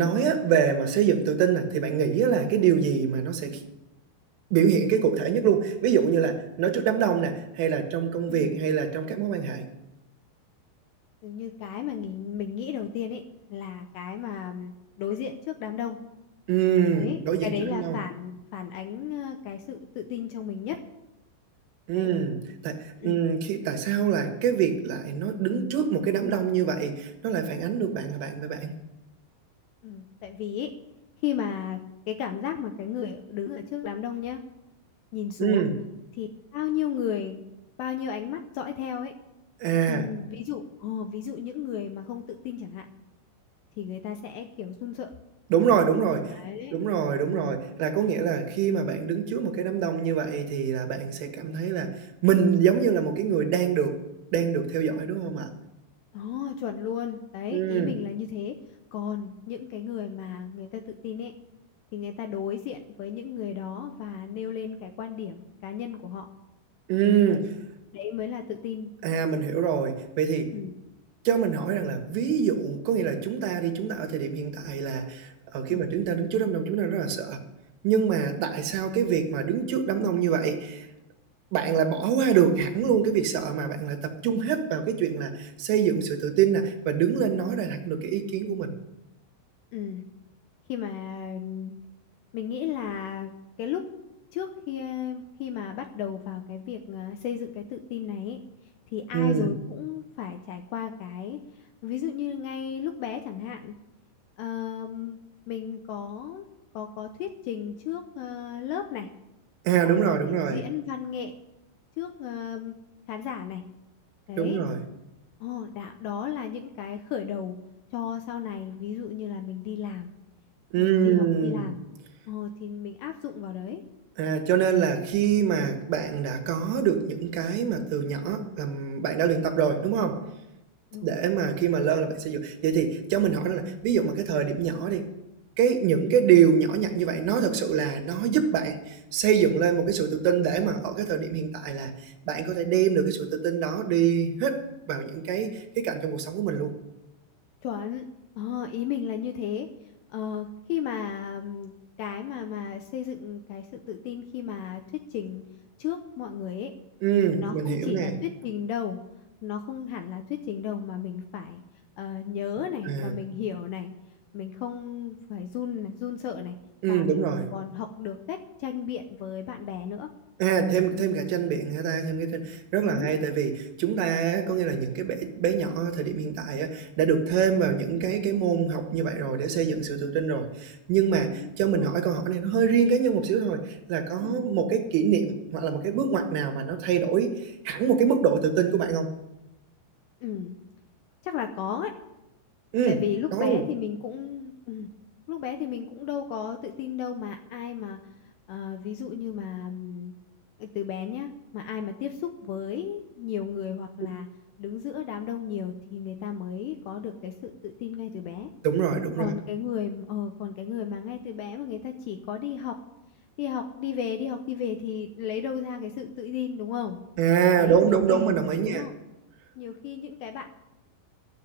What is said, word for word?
Nói về mà xây dựng tự tin thì bạn nghĩ là cái điều gì mà nó sẽ biểu hiện cái cụ thể nhất luôn? Ví dụ như là nói trước đám đông nè, hay là trong công việc, hay là trong các mối quan hệ? Dường như cái mà mình mình nghĩ đầu tiên ấy, là cái mà đối diện trước đám đông. Ừm, Đấy, đối cái diện đấy trước đám là đông. phản phản ánh, ơ, cái sự tự tin trong mình nhất. Đấy. Ừm, tại Ừm. ừm, khi tại sao là cái việc lại nó đứng trước một cái đám đông như vậy, nó lại phản ánh được bạn là bạn vậy bạn? Ừm, tại vì ấy, khi mà cái cảm giác mà cái người đứng ở trước đám đông nhá, nhìn xuống Ừm. thì bao nhiêu người, bao nhiêu ánh mắt dõi theo ấy. À. Ừm, ví dụ ờ, ví dụ những người mà không tự tin chẳng hạn, thì người ta sẽ, kiểu, run sợ. Đúng rồi, đúng rồi, Đấy. đúng rồi, đúng rồi. Là có nghĩa là khi mà bạn đứng trước một cái đám đông như vậy thì là bạn sẽ cảm thấy là mình giống như là một cái người đang được đang được theo dõi, đúng hông ạ? Đó, chuẩn luôn. Đấy, ý mình là Ừm. như thế. Còn những cái người mà người ta tự tin ấy, thì người ta đối diện với những người đó và nêu lên cái quan điểm cá nhân của họ. Ừm. Đấy, đấy mới là tự tin. À, mình hiểu rồi. Vậy thì Ừm. cho mình hỏi rằng là ví dụ có nghĩa là chúng ta đi, chúng ta ở thời điểm hiện tại là, ờ, khi mà Ừm. chúng ta đứng trước đám đông chúng ta rất là sợ, nhưng mà tại sao cái việc mà đứng trước đám đông như vậy, bạn lại bỏ qua được hẳn luôn cái việc sợ mà bạn lại tập trung hết vào cái chuyện là xây dựng sự tự tin nè, và đứng lên nói ra thẳng được cái ý kiến của mình? Ừm, khi mà mình nghĩ là cái lúc trước khi, ơ, khi mà bắt đầu vào cái việc, ờ, xây dựng cái tự tin này ấy, thì ai rồi Ừm. cũng phải trải qua cái ví dụ như ngay lúc bé chẳng hạn, ờm, mình có có có thuyết trình trước, ơ, lớp này, À, đúng rồi, đúng rồi rồi. diễn văn nghệ trước, ơ, khán giả này. Đúng Đấy. rồi. Ờ, đạ đó là những cái khởi đầu cho sau này, ví dụ như là mình đi làm, mình đi học, đi làm, Ừm. ờ, thì mình áp dụng vào đấy. À, cho nên là khi mà bạn đã có được những cái mà từ nhỏ làm bạn đã luyện tập rồi, đúng hông? Ừm. Để mà khi mà lên là bạn xây dựng. Vậy thì cho mình hỏi là ví dụ mà cái thời điểm nhỏ đi, cái những cái điều nhỏ nhặt như vậy nó thực sự là nó giúp bạn xây dựng lên một cái sự tự tin để mà ở cái thời điểm hiện tại là bạn có thể đem được cái sự tự tin đó đi hết vào những cái khía cạnh trong cuộc sống của mình luôn? Chuẩn, ờ, ý mình là như thế. Ờ, khi mà, ừm, cái mà mà xây dựng cái sự tự tin khi mà thuyết trình trước mọi người ấy, Ừm, nó mình không hiểu chỉ là nè. thuyết trình đâu, nó không hẳn là thuyết trình đâu mà mình phải, ờ, nhớ này, và À. mình hiểu này, mình không phải run này, run sợ này, và Ừm, đúng rồi. mình còn học được cách tranh biện với bạn bè nữa. À, thêm thêm cả tranh biện hả ta? Thêm cái tranh rất là hay, Ừm. tại vì chúng ta á, có nghĩa là những cái bé bé nhỏ ở thời điểm hiện tại á, đã được thêm vào những cái cái môn học như vậy rồi để xây dựng sự tự tin rồi. Nhưng mà cho mình hỏi câu hỏi này nó hơi riêng cá nhân một xíu thôi, là có Ừm. một cái kỷ niệm hoặc là một cái bước ngoặt nào mà nó thay đổi hẳn một cái mức độ tự tin của bạn hông? Ừm, chắc là có ấy. Tại Ừm, vì lúc có bé thì luôn. mình cũng ừm, lúc bé thì mình cũng đâu có tự tin đâu mà ai mà, ờ, ví dụ như mà, ừm, ờ, từ bé nhá, mà ai mà tiếp xúc với nhiều người hoặc là đứng giữa đám đông nhiều thì người ta mới có được cái sự tự tin ngay từ bé. Đúng rồi, đúng rồi. Còn cái người ờ, còn cái người mà ngay từ bé mà người ta chỉ có đi học, đi học, đi về, đi học, đi về thì lấy đâu ra cái sự tự tin, đúng không? À, Đấy, đúng, nhiều đúng, đúng, mình khi đồng ý nhiều nha. nhiều khi những cái bạn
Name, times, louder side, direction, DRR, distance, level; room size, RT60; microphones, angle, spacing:
voice 1, 0.0-3.6 4.5-9.6 16.5-18.0 21.9-28.8 35.4-35.7 39.6-40.1 45.5-46.4 46.7-54.0 54.3-55.5 57.5-57.9 66.9-67.4 69.0-70.5 71.3-77.4 77.8-80.9 81.5-88.7 99.1-99.5 109.7-110.6 114.4-114.8 120.7-121.7 124.2-130.2 131.0-135.1 135.6-144.6 144.9-146.7 157.0-158.1 162.9-163.1 166.8-167.5 170.4-189.1 192.7-193.0 193.3-193.6 208.6-209.3 217.2-218.9, right 8 dB, 80° right, 5 dB, 3.9 m, -25 dB
voice 2, 8.3-8.6 11.2-13.2 13.5-16.0 16.9-20.8 21.9-22.1 23.0-23.4 29.8-30.7 31.2-31.8 32.1-34.4 35.1-35.7 36.1-37.4 37.8-39.1 39.9-42.9 43.8-45.1 46.3-46.7 47.2-47.6 56.1-58.6 58.9-61.3 61.9-66.3 67.3-67.4 67.9-68.9 70.5-70.7 75.7-75.9 89.7-90.0 90.7-91.7 92.3-93.3 93.6-93.9 94.3-98.4 98.9-103.8 104.4-105.2 105.5-106.5 106.7-109.1 109.8-111.4 112.0-112.7 113.1-113.6 114.3-114.6 115.4-117.6 117.9-120.1 120.8-121.8 122.3-123.8 130.9-131.3 136.0-136.2 147.6-148.0 148.4-149.7 150.1-154.8 155.1-155.4 155.8-156.7 157.4-159.0 159.4-161.6 162.0-163.9 164.3-166.6 166.9-170.1 172.8-173.1 177.6-177.7 181.3-181.9 184.2-184.5 190.2-190.6 191.2-191.9 192.9-194.9 195.3-198.0 198.5-200.1 200.6-204.3 204.6-208.5 209.2-212.8 213.4-217.0 217.6-218.3 218.7-218.9 219.6-220.5, left 9 dB, 85° left, 6 dB, 2.4 m, -34 dB
14.5 x 6.8 x 9.9 m, 0.92 s
omnidirectional pair, 5.8 m